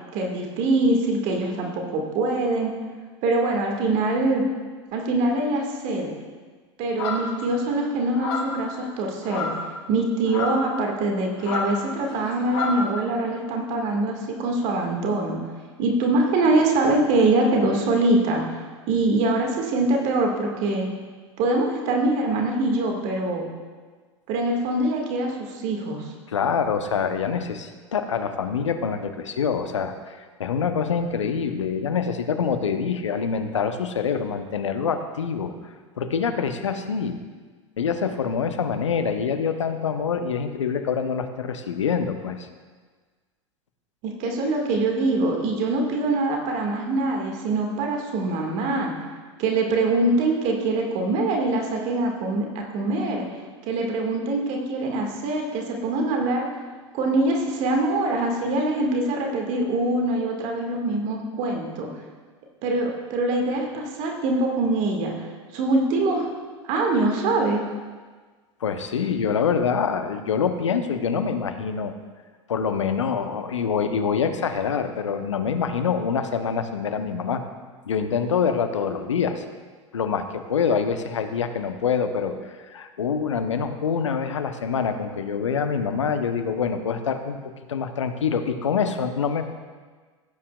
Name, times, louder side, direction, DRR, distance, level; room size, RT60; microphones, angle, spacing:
voice 1, 0.1-2.7 3.2-4.4 4.9-6.1 6.8-9.5 9.9-15.4 15.8-18.5 18.9-20.9 21.4-23.5 24.3-26.1 44.0-48.9 49.4-53.3 53.7-56.5 56.9-61.9 62.6-65.1 65.5-66.3 66.7-67.6, right 2 dB, 50° right, 1 dB, 1.8 m, -23 dB
sound 1, 7.0-7.4 8.1-8.6 9.2-9.7 10.2-10.6 11.4-12.8, left 4 dB, 60° left, 2.3 m, -30 dB
voice 2, 26.3-35.6 36.0-37.2 37.8-42.5 68.6-71.9 72.5-77.4 77.9-79.4 79.9-87.4 87.7-89.4, left 6 dB, 80° left, 8 dB, 0.8 m, -25 dB
16.5 x 8.5 x 2.3 m, 1.4 s
hypercardioid pair, 85°, 15 cm